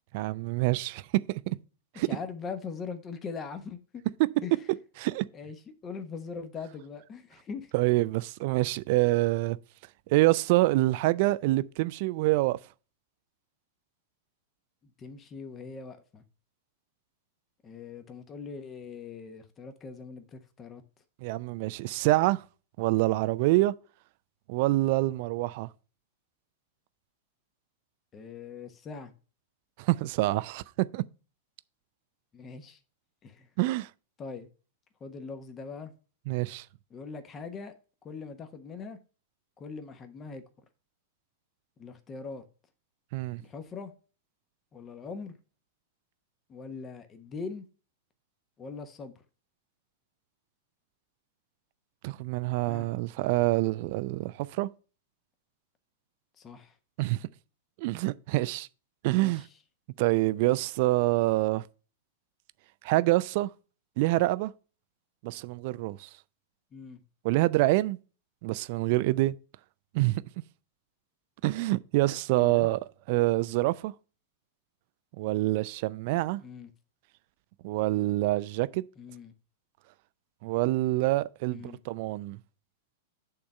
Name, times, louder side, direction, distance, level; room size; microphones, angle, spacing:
voice 1, 0.1-1.0 1.5-1.6 2.0-2.1 5.0-5.2 7.7-9.6 10.1-12.6 21.2-22.4 22.8-23.7 24.5-25.7 29.8-31.0 33.6-33.9 36.3-36.6 43.1-43.4 52.0-54.7 57.0-57.3 57.8-58.7 59.0-59.4 60.0-61.6 62.8-63.5 64.0-64.5 65.2-66.1 67.2-68.0 68.4-69.4 69.9-70.2 71.4-72.8 73.1-73.9 75.2-76.4 77.6-78.8 80.4-82.4, right 19 dB, 55° right, 0.4 m, -26 dB
voice 2, 1.9-4.0 4.4-4.6 5.3-5.6 5.8-7.7 14.8-16.2 17.6-20.8 28.1-29.1 32.3-32.8 33.2-33.5 34.2-34.5 35.0-35.9 36.9-37.7 38.0-39.0 39.6-40.4 41.8-42.4 43.4-43.9 44.7-45.4 46.5-47.6 48.6-49.1 52.7-52.9 56.4-56.7 59.1-59.5 66.7-67.0 72.3-72.7 76.4-76.7 79.0-79.3 81.5-81.8, left 5 dB, 25° left, 1.0 m, -41 dB
8.8 x 3.6 x 5.3 m
hypercardioid pair, 105°, 0 cm